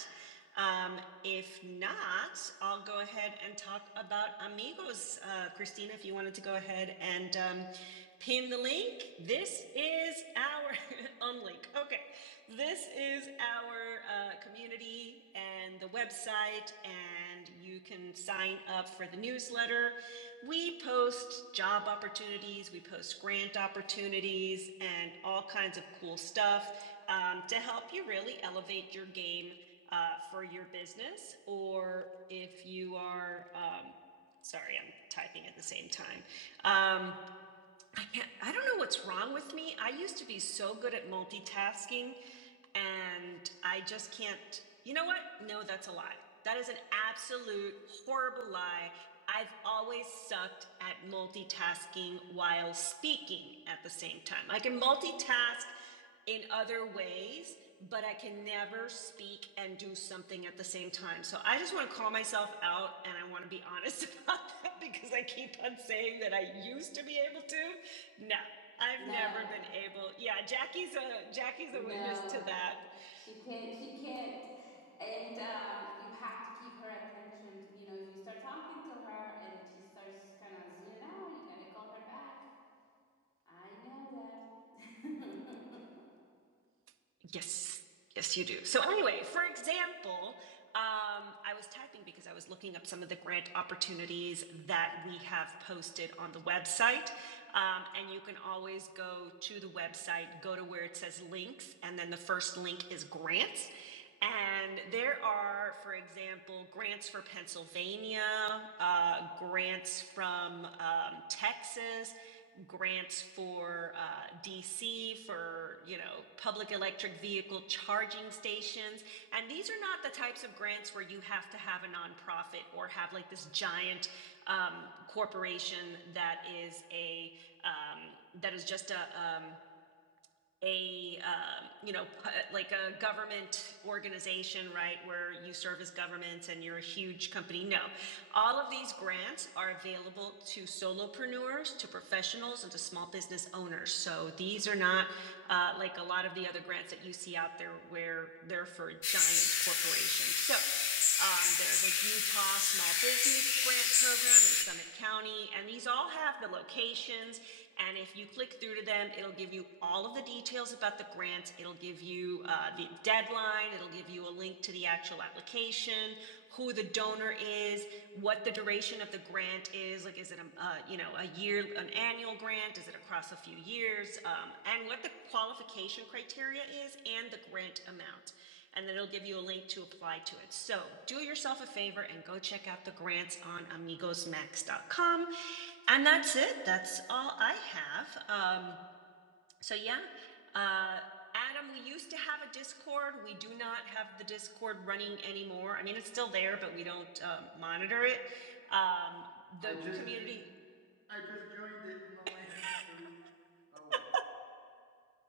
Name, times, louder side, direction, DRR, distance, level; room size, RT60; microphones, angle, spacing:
voice 1, 0.0-29.5 29.9-33.9 34.4-37.2 37.9-50.5 50.8-57.5 57.8-68.5 68.8-73.3 87.2-87.8 88.2-129.6 130.6-188.8 189.6-191.1 191.3-200.4 202.3-202.9 203.2-203.3 203.9-204.2, right 7 dB, 80° right, 13 dB, 0.4 m, -38 dB
voice 2, 69.0-69.5 71.7-72.4 73.2-82.3 83.5-84.4 84.7-86.0, equal, 20° left, -5 dB, 2.3 m, -46 dB
sound 1, 149.0-154.6, left 8 dB, 70° left, 0.7 m, -29 dB
voice 3, 199.6-200.0 201.1-202.5 202.9-203.0 203.7-204.1, right 1 dB, 50° right, -2 dB, 1.7 m, -46 dB
9.4 x 8.4 x 5.8 m, 2.1 s
head